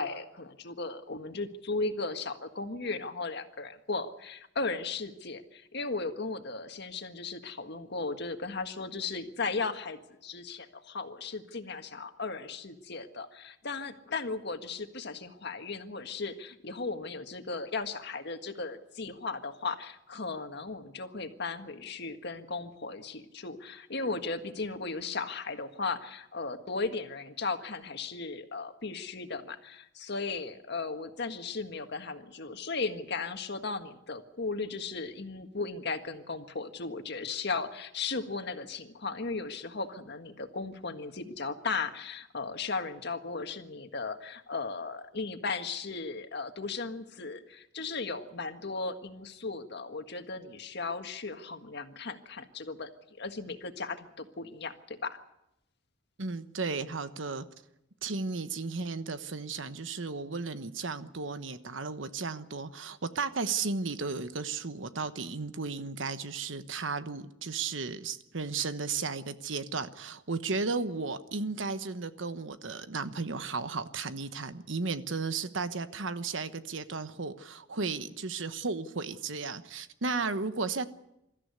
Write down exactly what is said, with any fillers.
可能租个，我们就租一个小的公寓，然后两个人过二人世界。因为我有跟我的先生就是讨论过，我就是跟他说，就是在要孩子之前的话，我是尽量想要二人世界的。但但如果就是不小心怀孕，或者是以后我们有这个要小孩的这个计划的话，可能我们就会搬回去跟公婆一起住。因为我觉得，毕竟如果有小孩的话，呃，多一点人照看还是呃必须的嘛。所以呃，我暂时是没有跟他们住。所以你刚刚说到你的顾虑，就是应不应该跟公婆住，我觉得是要视乎那个情况，因为有时候可能你的公婆年纪比较大，呃，需要人照顾，或者是你的呃另一半是呃独生子，就是有蛮多因素的。我觉得你需要去衡量看看这个问题，而且每个家庭都不一样，对吧？嗯，对，好的。听你今天的分享，就是我问了你这样多，你也答了我这样多，我大概心里都有一个数，我到底应不应该就是踏入就是人生的下一个阶段。我觉得我应该真的跟我的男朋友好好谈一谈，以免真的是大家踏入下一个阶段后会就是后悔这样。那如果下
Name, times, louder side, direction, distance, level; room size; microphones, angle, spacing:
voice 1, 0.0-52.9 53.2-55.2, left 4 dB, 60° left, 1.7 m, -36 dB
voice 2, 56.2-57.5 58.0-80.9, right 4 dB, 85° right, 1.2 m, -34 dB
23.5 x 14.0 x 9.6 m
head